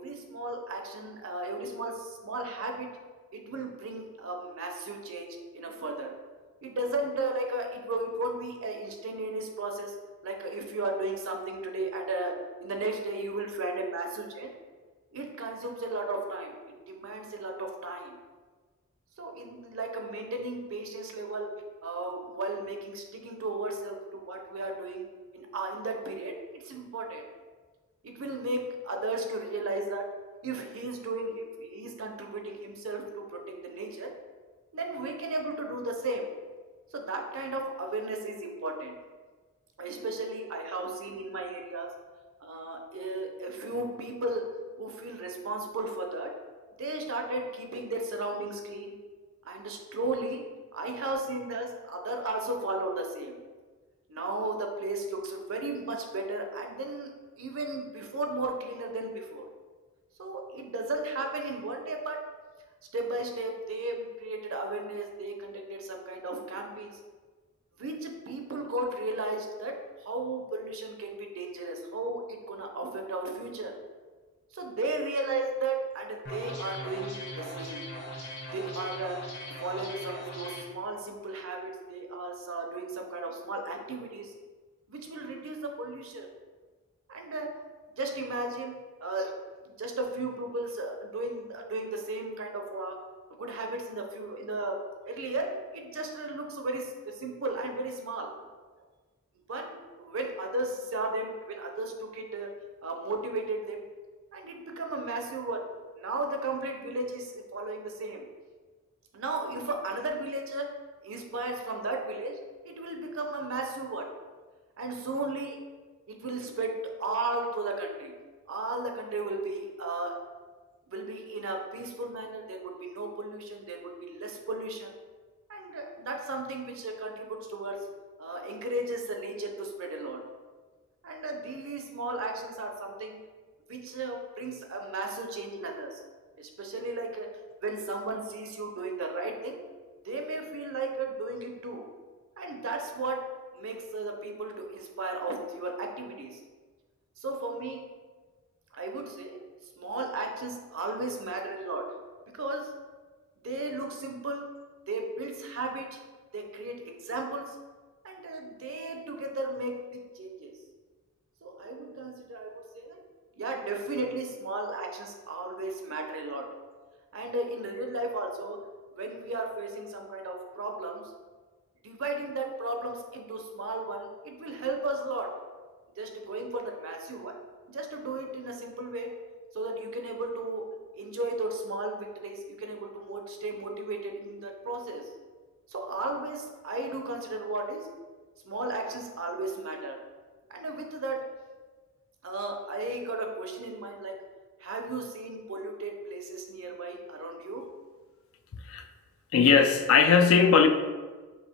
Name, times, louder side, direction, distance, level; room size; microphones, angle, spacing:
voice 1, 0.0-3.0 3.3-6.1 6.6-10.0 10.2-14.5 15.1-16.5 16.9-18.2 19.2-21.5 21.8-25.0 25.3-27.2 28.0-30.0 30.4-34.1 34.7-36.3 36.9-38.9 39.8-41.9 42.4-44.5 44.8-46.3 46.8-49.0 49.4-50.4 50.7-53.4 54.1-57.1 57.4-59.5 60.2-62.2 62.9-67.0 67.8-73.8 74.5-77.9 78.5-79.2 79.6-84.3 84.9-86.3 87.1-87.5 88.0-89.4 89.6-93.0 93.3-94.8 95.0-98.3 99.5-102.5 102.8-103.8 104.3-105.7 106.0-108.2 109.1-110.7 111.0-112.4 112.6-114.1 114.8-115.6 116.1-118.1 118.5-120.2 120.9-124.9 125.5-127.9 128.2-130.2 131.0-133.2 133.7-136.0 136.4-137.3 137.6-139.6 140.0-141.9 142.4-143.3 143.5-146.4 147.2-147.8 148.7-149.4 149.8-151.8 152.3-152.7 153.4-154.5 154.9-156.0 156.3-157.6 158.0-159.7 160.1-160.6 161.4-163.0 163.4-166.5 167.1-168.6 168.9-171.0 171.8-175.3 176.0-177.4 177.7-179.1 179.5-180.6 181.0-185.1 185.7-187.9 188.4-190.0 190.5-191.3 192.2-194.1 194.6-197.6, right 2 dB, 65° right, 0.6 m, -35 dB
sound 1, 76.3-80.6, equal, 50° left, 0.9 m, -40 dB
voice 2, 199.3-200.7, left 6 dB, 70° left, 0.3 m, -19 dB
4.7 x 3.0 x 2.8 m
head